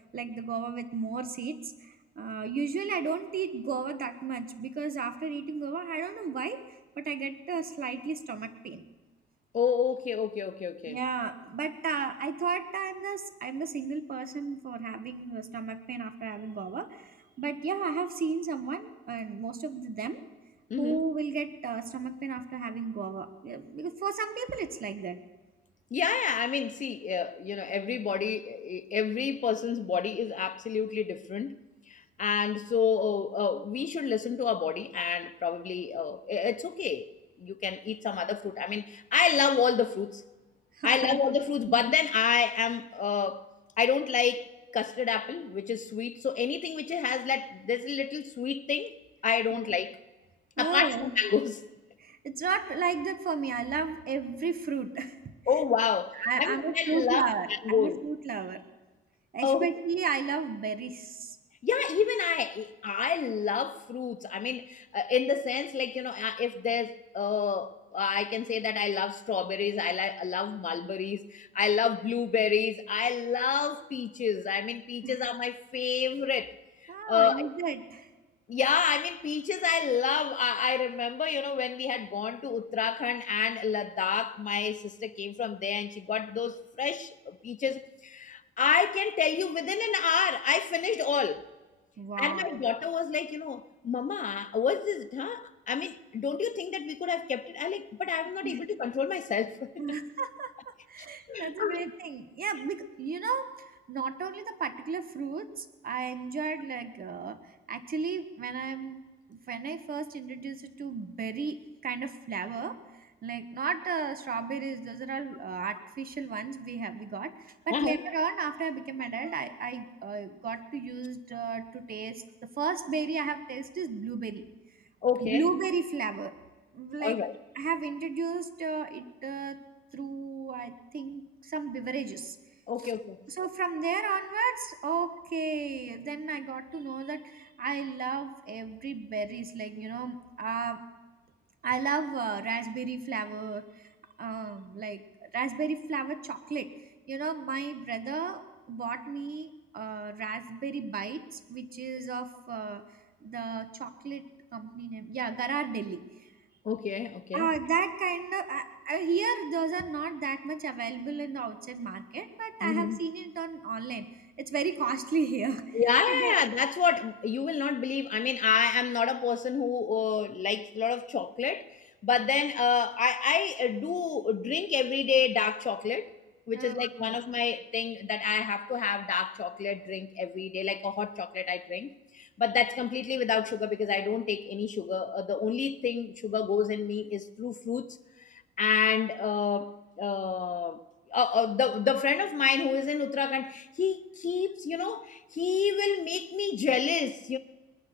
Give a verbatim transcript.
like the guava with more seeds. Uh, usually, I don't eat guava that much because after eating guava, I don't know why, but I get a slightly stomach pain. Oh, okay, okay, okay, okay. Yeah, but uh, I thought I'm the I'm the single person for having uh, stomach pain after having guava. But yeah, I have seen someone and most of them Mm-hmm. who will get uh, stomach pain after having guava. Yeah, because for some people it's like that. Yeah, yeah. I mean, see, uh, you know, everybody, every person's body is absolutely different, and so uh, uh, we should listen to our body, and probably uh, it's okay. You can eat some other fruit. I mean, I love all the fruits. I love all the fruits, but then I am, uh, I don't like custard apple, which is sweet. So anything which has like there's a little sweet thing, I don't like. Apart from Oh, mangoes. it's not like that for me. I love every fruit. Oh wow! I, I I'm mean, a I fruit love lover. I'm a mangoes. fruit lover. Oh Especially, I love berries. yeah, even I I love fruits. I mean, uh, in the sense like you know, uh, if there's uh, I can say that I love strawberries. I like I love mulberries. I love blueberries. I love peaches. I mean, peaches are my favorite. Ah, Uh, is it? Yeah, I mean, peaches I love. I, I remember, you know, when we had gone to Uttarakhand and Ladakh, my sister came from there and she got those fresh peaches. I can tell you within an hour, I finished all. And my Wow. daughter was like, you know, Mama, what's this? Huh? I mean, don't you think that we could have kept it? I like, but I'm not able to control myself. That's a great thing. Yeah, because you know, not only the particular fruits, I enjoyed like uh, actually when I'm when I first introduced it to berry kind of flavor, like not uh, strawberries, those are all uh, artificial ones we have we got. But Uh-huh. later on, after I became adult, I I uh, got to use uh, to taste the first berry I have tasted is blueberry, Okay. blueberry flavor. All Like right. I have introduced uh, it uh, through I think some beverages. Okay, okay. So from there onwards, okay, then I got to know that I love every berries. Like you know, uh, I love uh, raspberry flavor, um, like raspberry flavor chocolate. You know, my brother bought me uh, raspberry bites, which is of uh, the chocolate company name. Yeah, Garar Delhi. Okay, Uh, okay. that kind of uh, uh, here those are not that much available in the outside market, but I have Mhm. seen it on online. It's very costly here. Yeah, yeah, yeah. That's what you will not believe. I mean, I am not a person who uh, likes a lot of chocolate, but then uh, I I uh, do drink every day dark chocolate, which is like one Uh, of my thing that I have to have dark chocolate drink every day, like a hot chocolate I drink. But that's completely without sugar because I don't take any sugar. Uh, the only thing sugar goes in me is through fruits and uh, uh, uh, uh, the the friend of mine who is in Uttarakhand, he keeps, you know, he will make me jealous. You know,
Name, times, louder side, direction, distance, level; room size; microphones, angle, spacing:
voice 1, 0.1-6.6 7.0-8.8 10.9-20.2 20.8-25.2 40.8-41.2 41.7-41.8 49.5-49.6 50.6-51.1 52.0-55.2 56.2-58.6 59.3-61.4 75.0-75.2 76.9-78.1 92.0-92.6 98.4-98.6 99.8-103.5 103.9-107.4 107.7-109.0 109.3-111.6 111.8-112.8 113.2-124.4 125.2-126.3 126.7-127.2 127.5-129.6 129.9-132.4 132.8-132.9 133.3-140.8 141.6-143.6 144.2-146.7 147.1-148.4 148.7-152.8 153.2-154.2 154.5-156.0 157.3-164.1 164.4-165.8 166.1-166.3 176.5-177.2, right 5 dB, 50° right, 1.3 m, -33 dB
voice 2, 9.5-11.0 20.7-21.0 25.9-31.6 31.9-37.1 37.4-40.2 40.8-43.4 43.8-48.9 49.2-50.0 50.6-51.6 55.5-57.3 57.7-58.0 59.4-59.7 61.6-76.5 76.8-77.5 78.5-91.4 92.2-99.7 101.0-101.8 117.7-118.0 125.0-125.5 127.0-127.3 132.7-133.2 156.6-157.5 162.6-163.0 165.7-171.7 172.0-176.1 176.5-187.9 188.3-190.8 191.1-197.4, left 7 dB, 40° left, 0.8 m, -29 dB
20.5 x 9.9 x 6.8 m
cardioid pair, 90°, 20 cm